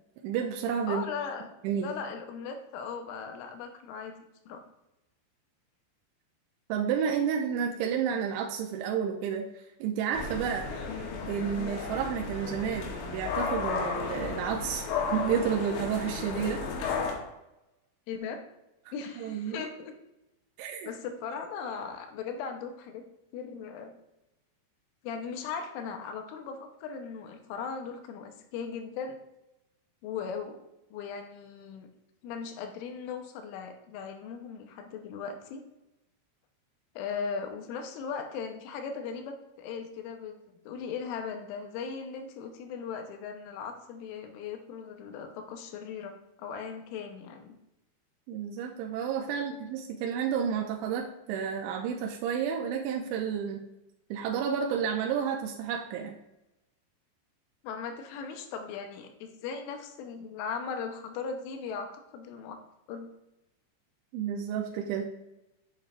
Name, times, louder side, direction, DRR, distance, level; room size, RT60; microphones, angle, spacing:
voice 1, 0.2-1.0 1.6-1.9 6.7-9.5 9.8-10.6 11.3-14.9 15.1-17.0 19.2-19.6 20.6-20.9 48.3-53.7 54.1-56.2 64.1-65.1, right 7 dB, 80° right, 2 dB, 2.8 m, -31 dB
voice 2, 0.9-1.5 1.8-4.2 4.5-4.6 18.1-18.4 18.9-19.9 20.9-23.0 23.3-23.9 25.0-29.2 30.0-30.6 30.9-31.9 32.2-35.6 37.0-40.4 40.7-47.6 49.3-49.4 57.6-62.6 62.9-63.1, left 6 dB, 90° left, 5 dB, 3.3 m, -38 dB
sound 1, 10.1-17.1, left 5 dB, 75° left, 3.2 m, -34 dB
8.5 x 7.3 x 2.5 m, 0.92 s
omnidirectional pair, 5.5 m